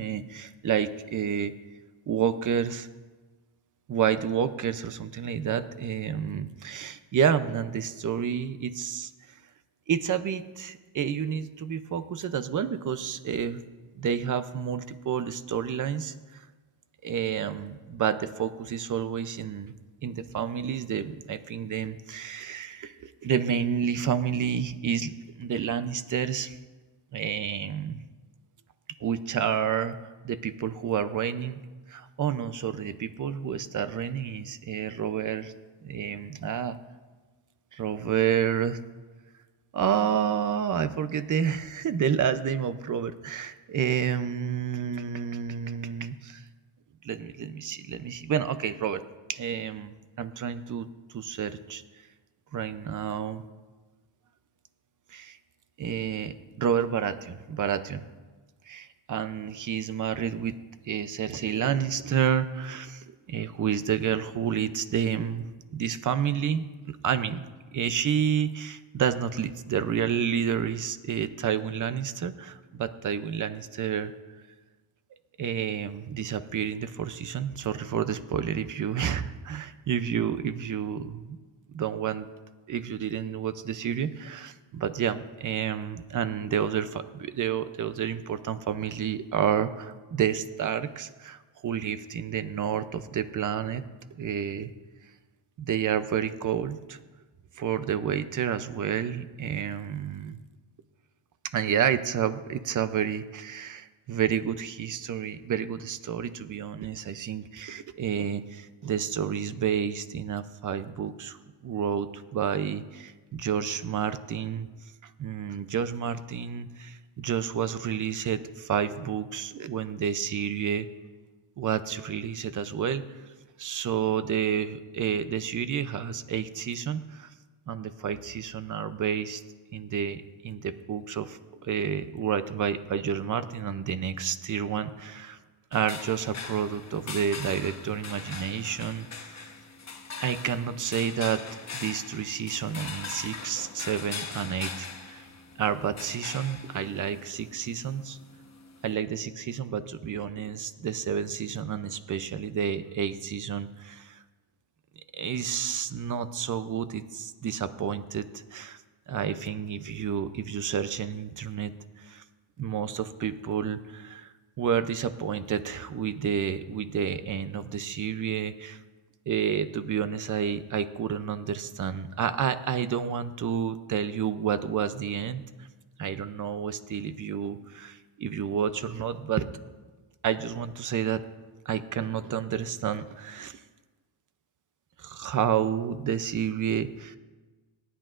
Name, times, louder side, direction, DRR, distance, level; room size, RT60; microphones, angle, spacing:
voice 1, 0.0-1.5 2.1-2.9 3.9-9.1 9.9-13.6 14.0-16.4 17.0-19.7 20.0-26.6 27.1-28.0 29.0-30.0 30.2-31.6 31.9-35.5 35.8-36.8 37.7-38.8 39.7-46.4 47.0-49.0 49.3-50.9 51.1-51.8 52.5-53.4 55.1-55.4 55.8-58.0 58.7-60.6 60.8-67.4 67.7-74.1 75.4-81.4 81.7-82.3 82.7-93.8 94.2-94.7 95.6-97.0 97.6-100.4 101.5-111.4 111.6-114.7 115.0-120.9 121.6-123.0 123.6-127.3 127.7-129.4 129.7-135.4 135.7-139.5 140.2-141.4 141.7-145.3 145.6-148.2 148.8-154.2 155.1-158.8 159.1-161.7 162.0-162.2 162.6-168.8 169.3-175.4 176.0-179.4 180.2-181.2 181.7-183.6 185.0-187.2, right 8 dB, 40° right, 12 dB, 0.6 m, -30 dB
sound 1, 135.7-148.9, left 5 dB, 35° left, 1.1 m, -41 dB
27.0 x 10.0 x 2.5 m, 1.3 s
wide cardioid pair, 165°, 49 cm